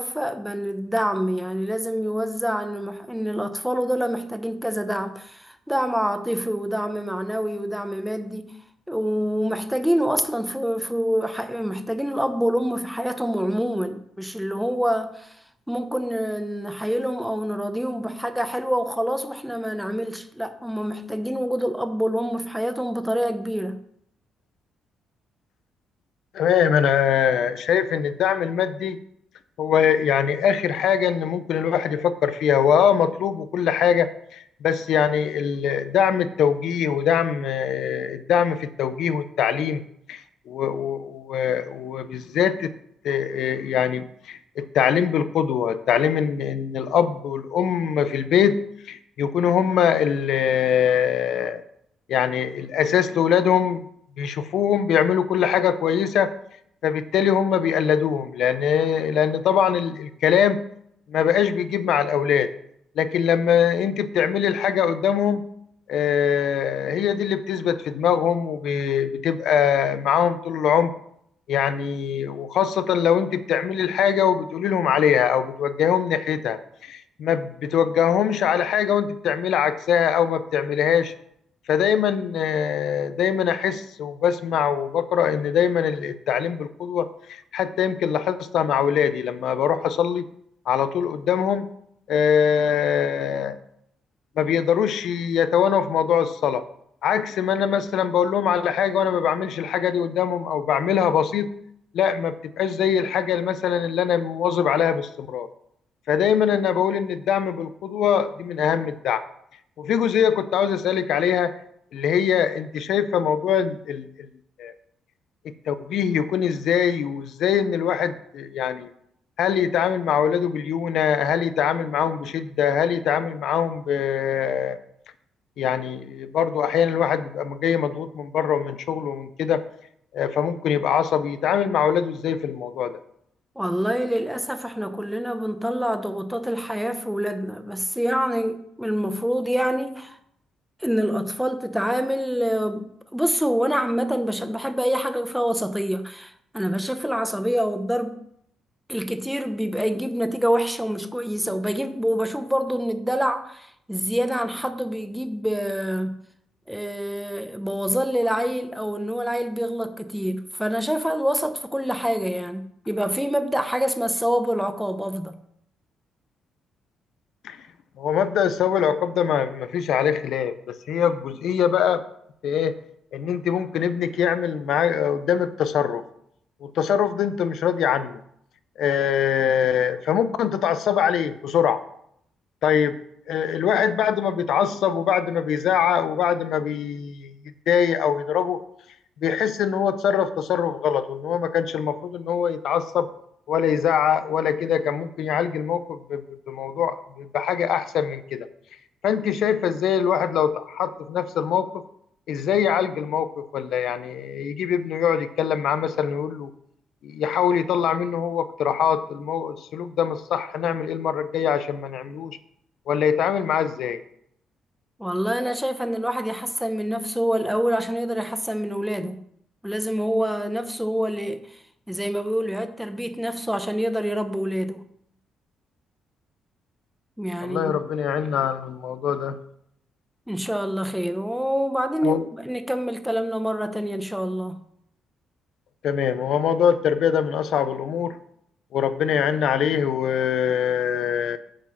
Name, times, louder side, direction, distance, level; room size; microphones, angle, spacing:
voice 1, 0.0-8.6 8.9-15.4 15.7-23.8 133.6-140.2 140.8-148.2 148.9-156.2 156.7-165.4 215.0-219.2 219.6-224.8 227.2-227.7 230.3-234.6, equal, ahead, 0.9 m, -26 dB
voice 2, 26.3-29.0 29.6-39.8 40.1-42.7 43.0-48.6 48.9-51.6 52.1-53.8 54.2-56.3 56.8-60.6 61.1-62.5 63.0-65.5 65.9-70.9 71.5-81.1 81.7-90.3 90.7-91.7 92.1-93.6 94.4-96.6 97.0-101.5 101.9-105.5 106.1-109.2 109.8-111.5 111.9-114.1 114.6-114.7 115.7-118.9 119.4-124.8 125.6-129.6 130.1-133.0 167.4-167.6 168.0-172.0 172.4-172.8 173.1-176.0 176.6-178.2 178.8-181.8 182.6-183.0 183.3-187.3 187.7-188.6 189.2-193.1 193.5-198.5 199.0-201.8 202.3-206.5 207.0-212.4 212.9-214.0 227.4-229.4 232.0-232.2 235.8-238.1 238.7-241.4, left 8 dB, 75° left, 0.6 m, -23 dB
7.4 x 4.8 x 7.1 m
cardioid pair, 90°, 0 cm